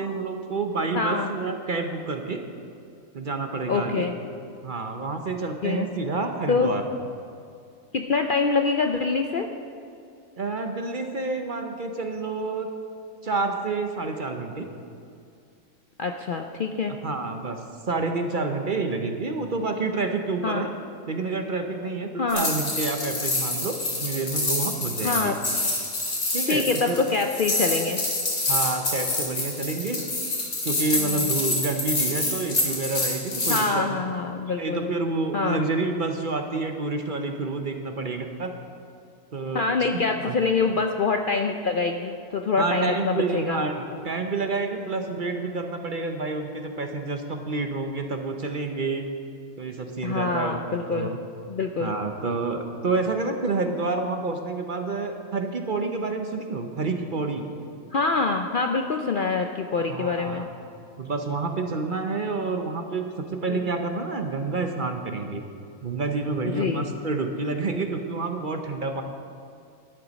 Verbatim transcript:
हम लोग को बाई बस हाँ कैब बुक करके जाना पड़ेगा ओके आगे। हाँ वहां से चलते ओके हैं सीधा तो हरिद्वार। कितना टाइम लगेगा दिल्ली से? अ, दिल्ली से मान के चल लो चार से साढ़े चार घंटे। अच्छा ठीक है। हाँ बस साढ़े तीन चार घंटे ही लगेंगे, वो तो बाकी ट्रैफिक के ऊपर है। हाँ लेकिन अगर ट्रैफिक नहीं है तो चार हाँ घंटे आप एवरेज मान लो, इतनी देर में वहाँ पहुंच जाएंगे। हाँ ठीक है ठीक है, तब तो तो कैब से ही चलेंगे। हाँ कैब से बढ़िया चलेंगे, क्योंकि मतलब धूप गर्मी भी है तो एसी वगैरह रहेगी तो कोई हाँ दिक्कत हाँ नहीं। हाँ नहीं तो बिल्कुल। फिर वो हाँ लग्जरी बस जो आती है टूरिस्ट वाली, फिर वो देखना पड़ेगा। तो हाँ नहीं, कैब से चलेंगे, वो बस बहुत टाइम लगाएगी तो थोड़ा हाँ टाइम टाइम अपना भी बचेगा। हाँ टाइम भी लगाएगी, प्लस वेट भी करना पड़ेगा भाई, उनके जब पैसेंजर्स कंप्लीट होंगे तब वो चलेंगे, तो ये सब सीन रहता है। हाँ बिल्कुल तो बिल्कुल। हाँ तो तो ऐसा करें फिर हरिद्वार वहाँ पहुँचने के बाद हर की पौड़ी के बारे में सुनी हो? हरी की पौड़ी। हाँ हाँ बिल्कुल सुना है आपकी पौरी के बारे में। हाँ तो बस वहां पे चलना है, और वहां पे सबसे पहले क्या करना है ना, गंगा स्नान करेंगे। गंगा जी में बढ़िया जी मस्त डुबकी लगाएंगे, क्योंकि वहां पे बहुत ठंडा पानी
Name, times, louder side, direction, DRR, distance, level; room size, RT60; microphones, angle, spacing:
voice 1, 0.0-2.4 3.1-4.1 4.6-6.8 10.4-12.7 13.2-14.7 16.9-20.7 21.1-25.4 26.3-27.0 28.5-30.0 30.6-34.0 34.6-38.6 39.3-39.6 39.9-40.3 42.6-49.1 49.6-51.2 51.8-57.4 59.9-60.5 61.0-65.4 65.8-69.0, right 3 dB, 45° right, 5 dB, 0.8 m, -28 dB
voice 2, 0.9-1.3 3.7-4.1 5.6-5.9 6.5-6.7 7.9-9.5 16.0-16.9 20.4-20.7 22.2-22.5 25.0-25.4 26.5-28.0 31.0-31.3 33.5-34.9 35.3-35.6 39.5-43.6 50.0-51.1 51.5-51.9 57.9-60.5 63.5-63.6 66.4-66.8, left 4 dB, 55° left, 4 dB, 0.6 m, -25 dB
sound 1, 22.3-33.6, left 2 dB, 70° left, 2.8 m, -27 dB
12.0 x 10.0 x 5.2 m, 2.3 s
omnidirectional pair, 1.4 m